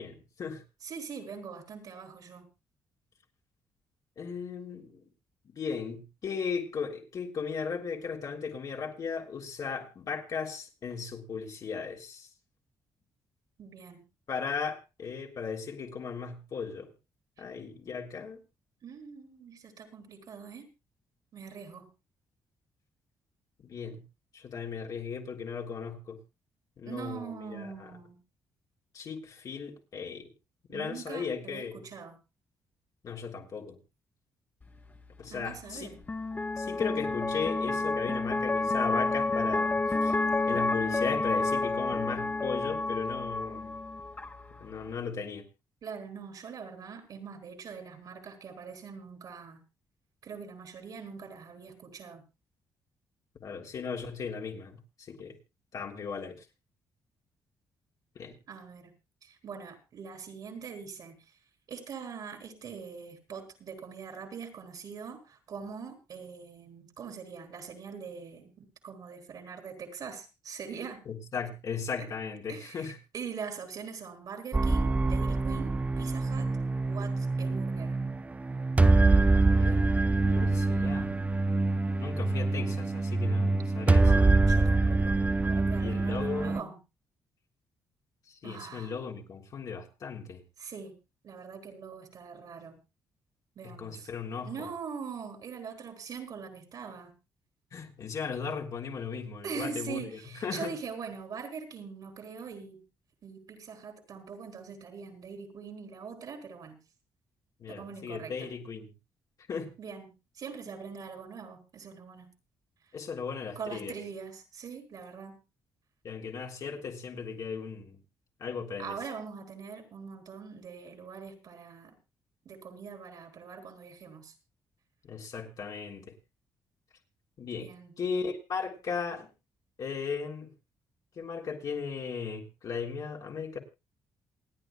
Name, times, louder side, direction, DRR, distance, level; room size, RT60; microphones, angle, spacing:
voice 1, 0.0-0.6 4.2-5.0 5.6-12.3 14.3-16.9 17.4-18.4 23.6-24.0 24.3-26.2 26.8-27.9 28.9-30.3 30.7-31.9 33.0-33.8 35.2-35.9 36.6-40.2 40.5-43.8 44.6-45.5 53.4-55.4 55.7-56.4 58.2-58.3 71.1-73.0 79.3-79.9 80.3-81.1 82.0-84.3 85.8-86.7 88.3-90.4 93.6-94.7 97.7-100.7 107.6-108.9 109.5-109.7 112.9-114.0 116.0-118.0 118.4-119.0 125.0-126.1 127.4-129.3 129.8-130.5 131.2-133.6, left 5 dB, 60° left, 1 dB, 3.5 m, -37 dB
voice 2, 0.8-2.5 13.6-14.0 18.8-20.7 21.3-21.9 26.8-28.2 30.7-32.2 35.3-36.0 45.8-49.6 50.2-52.2 58.5-58.9 59.2-61.2 61.7-71.0 72.0-72.1 72.5-76.5 76.9-78.0 83.9-86.7 88.4-88.9 90.6-91.0 91.2-92.8 93.6-94.1 94.4-97.1 99.4-102.8 103.2-106.8 107.7-108.5 109.8-110.1 110.3-112.3 113.6-115.4 118.8-121.9 122.5-124.3 127.6-127.9, right 6 dB, 60° right, 5 dB, 4.1 m, -43 dB
sound 1, 34.6-44.9, left 3 dB, 25° left, 1.6 m, -30 dB
sound 2, 74.5-86.6, right 3 dB, 20° right, 0.7 m, -25 dB
28.0 x 9.7 x 2.4 m, 0.27 s
cardioid pair, 80°, 7 cm